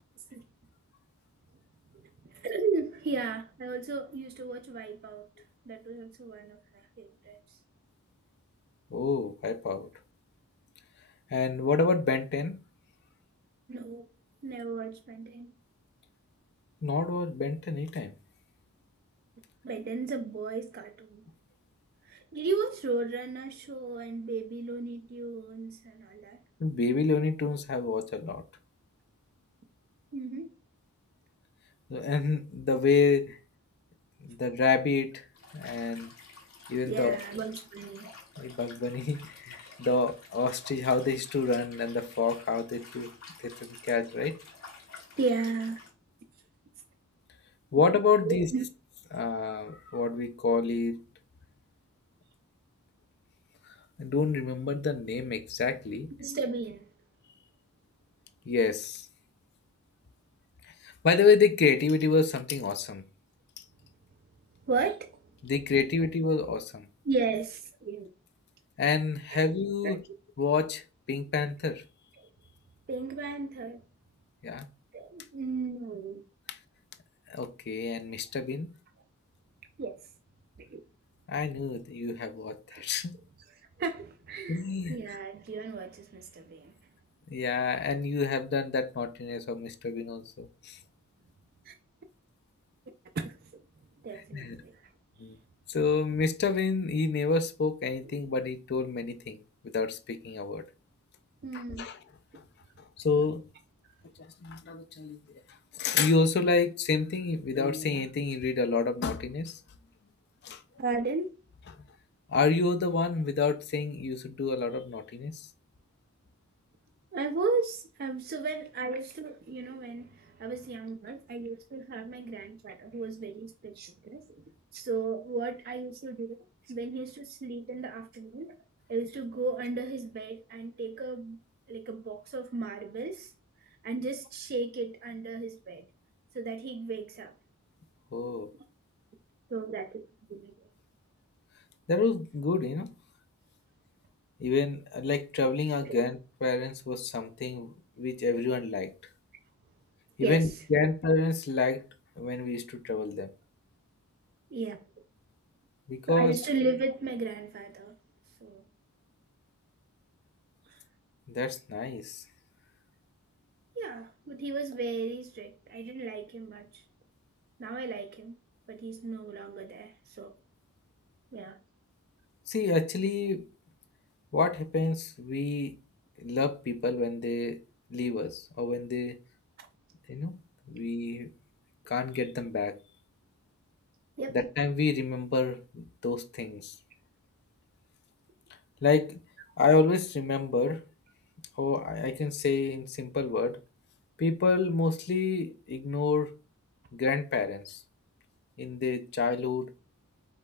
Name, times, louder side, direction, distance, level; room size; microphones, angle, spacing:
voice 1, 2.2-5.3 5.7-6.6 7.0-7.4 13.7-14.1 14.4-15.5 19.6-21.2 22.1-26.4 30.1-30.5 36.9-38.1 45.2-45.8 48.3-48.7 56.2-56.9 64.7-65.1 66.5-66.6 67.1-68.1 69.3-69.5 69.8-70.0 72.9-73.8 74.9-76.2 79.8-80.0 80.6-80.8 82.7-82.8 83.5-86.7 91.7-91.8 93.2-93.4 94.0-94.7 101.4-101.9 110.8-111.3 117.1-124.4 124.7-126.4 126.7-128.6 128.9-131.4 131.7-133.3 133.8-135.9 136.3-137.3 139.5-140.0 140.3-140.5 145.9-146.0 150.2-150.4 150.8-150.9 154.5-154.8 156.1-157.9 158.4-158.6 160.7-160.8 163.8-166.8 167.6-168.4 168.7-170.3 171.3-171.6 184.2-184.4, right 4 dB, 45° right, 0.4 m, -34 dB
voice 2, 8.9-9.9 11.3-12.6 16.8-18.1 26.6-28.4 31.9-33.4 34.3-35.2 35.5-36.1 36.7-37.2 38.4-43.1 43.4-44.4 47.7-48.5 49.1-51.0 54.0-56.1 58.5-59.0 60.8-63.0 65.4-66.9 68.8-70.0 70.4-71.8 74.4-74.7 76.5-76.6 77.3-78.7 81.3-83.2 84.5-85.2 87.3-90.8 94.3-94.6 95.2-95.4 95.7-100.6 101.5-102.0 103.0-103.4 104.2-105.2 105.8-109.6 110.4-110.6 112.3-115.5 138.1-138.5 141.9-142.9 144.4-148.9 150.2-151.8 152.2-153.3 155.9-156.4 161.3-162.2 172.5-173.4 174.3-175.8 176.2-177.6 177.9-179.2 180.1-180.4 180.7-181.3 181.9-182.7 184.3-186.7 188.8-189.2 189.6-190.8 191.6-193.6 194.2-196.3 196.9-197.8 198.6-199.7, left 4 dB, 50° left, 0.4 m, -28 dB
Liquid, 35.3-45.9, left 4 dB, 85° left, 1.8 m, -50 dB
5.3 x 4.1 x 2.3 m
head